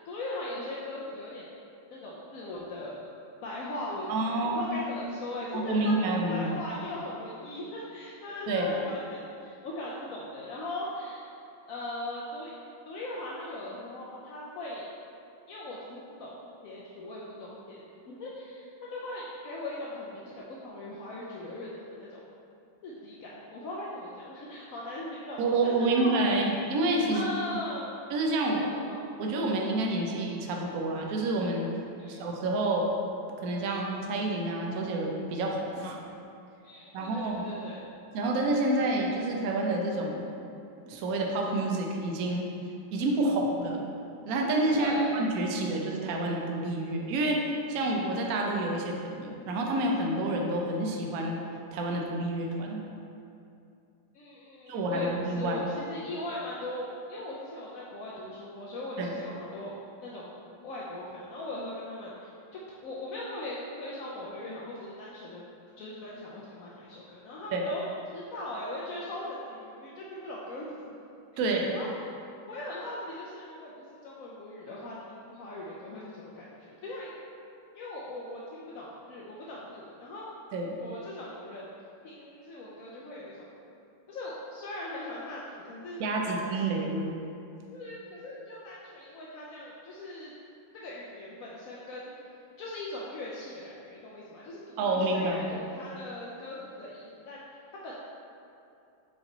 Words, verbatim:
多月华有些歌词有点那种日文的白话文的感觉，不知道该哦，怎么说哎、欸是我明白，很像很我明白。白话又很文艺，对对对，我对，搞不清，我搞不懂的。然后呃，独独立乐团他有的时候他会，因为我听不懂写曲，我也不懂写词，可是他就会给我一种很明显不同于华语主流乐团的那种刺激感，我不知道该怎么讲，好难形容哦。我我我但是就明白，因为其实嗯，就是像我，我觉得我们应该年纪差不多啦，就是我们嗯小时候可能像蔡依林啊、周杰伦比较红嘛，然嗯，对对对后对对，然后但是现在就是台湾的这种所谓的 pop music 已经已经不红了，那但是现在台湾对，崛起的就是台湾的独立乐，因为像我在大陆有一些朋友，然后他们有很多人都很喜欢台湾的独立乐团，嗯嗯，就我还蛮对，是我意外的。其实意外蛮多，因为我之前有在国外读书过，所以我其实对，有蛮多那种外国朋友，然后我有时候跟他们就我我没有特别推销某一个乐团，我只是单纯的就是分享我喜欢哪一首歌，然后他们对，都知道哎、欸我就觉得超神奇，明明就听不懂歌词，然后对，我也很好奇，就是如果不是中文母语的话，听华语的歌会是什么感觉？就像因为我我我听不懂日，我不懂日文，然后对，我这种人听日文歌就会有一种。就是虽然很喜欢他的词，可是鸭子听雷吗？可是就单纯因为他这样，就是这个语言本身跟就是一种乐器的感觉，你懂我意思吗？就是你哦，我你明白。虽然懂它的歌词的意思，但它本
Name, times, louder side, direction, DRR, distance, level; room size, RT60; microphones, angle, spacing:
voice 1, 0.1-1.5 1.9-3.0 3.4-11.2 11.7-12.5 12.9-14.8 15.5-16.3 16.6-17.8 18.1-22.2 22.8-26.1 27.1-28.0 28.5-29.0 32.0-32.3 36.6-37.9 44.7-45.3 47.9-48.0 54.1-59.7 60.0-60.3 60.6-65.4 65.8-67.8 68.1-71.0 71.3-72.1 72.5-77.2 77.7-80.2 80.7-81.8 82.0-83.5 84.1-86.0 86.2-86.4 87.7-90.3 90.7-92.1 92.6-97.4 97.7-97.9, left 1 dB, 70° left, -5 dB, 0.8 m, -39 dB
voice 2, 4.1-4.7 5.5-6.6 8.5-8.7 25.4-27.3 28.1-28.7 29.2-31.7 32.1-32.9 33.4-36.0 36.9-37.4 38.1-40.2 40.9-42.4 42.9-43.8 44.3-51.4 51.7-52.8 54.7-55.6 59.0-59.2 67.5-67.6 71.4-71.8 80.5-80.7 86.0-87.2 94.8-95.5, right 2 dB, 65° right, 0 dB, 1.0 m, -28 dB
5.1 x 4.9 x 3.9 m, 2.6 s
omnidirectional pair, 2.1 m